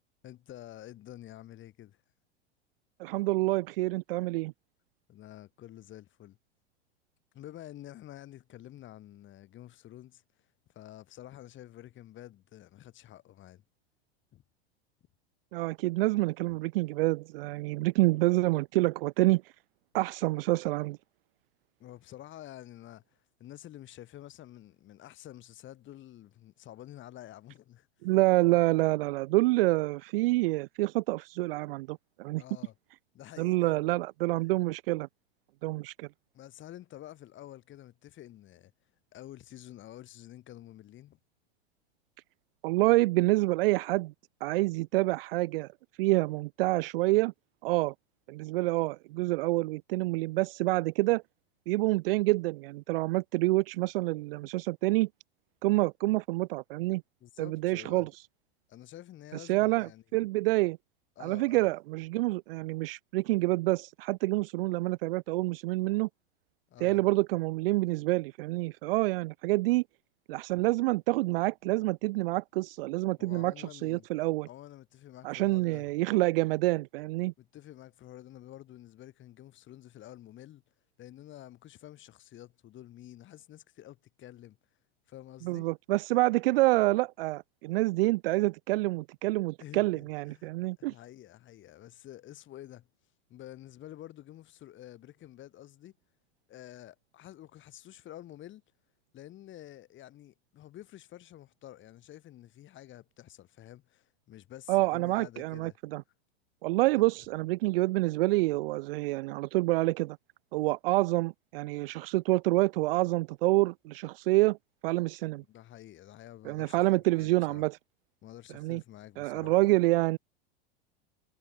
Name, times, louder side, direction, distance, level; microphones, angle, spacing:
voice 1, 0.2-2.0 5.1-6.4 7.3-10.2 10.7-13.6 14.3-14.4 21.8-23.0 23.4-27.9 32.4-32.7 33.1-33.8 36.3-38.7 39.1-41.2 57.2-58.1 58.7-60.3 61.2-61.7 66.7-67.0 73.2-74.1 74.5-75.9 77.4-80.6 81.0-84.6 85.1-85.7 89.6-90.5 90.8-92.9 93.3-96.0 96.5-98.6 99.1-105.8 107.0-107.1 115.5-117.6 118.2-119.6, left 13 dB, 35° left, 6.8 m, -49 dB
voice 2, 3.0-4.5 15.5-19.4 19.9-21.0 28.0-32.4 33.4-35.1 35.6-36.1 42.6-44.1 44.4-45.7 46.0-47.3 47.6-47.9 48.3-51.2 51.7-55.1 55.6-57.0 57.4-58.1 59.5-60.8 61.2-66.1 66.8-69.8 70.3-74.5 75.2-77.3 85.4-90.9 104.7-106.0 106.6-110.2 110.5-114.6 114.8-115.4 116.4-117.8 118.5-118.8 119.2-120.2, right 21 dB, 60° right, 0.5 m, -27 dB
hypercardioid pair, 110°, 32 cm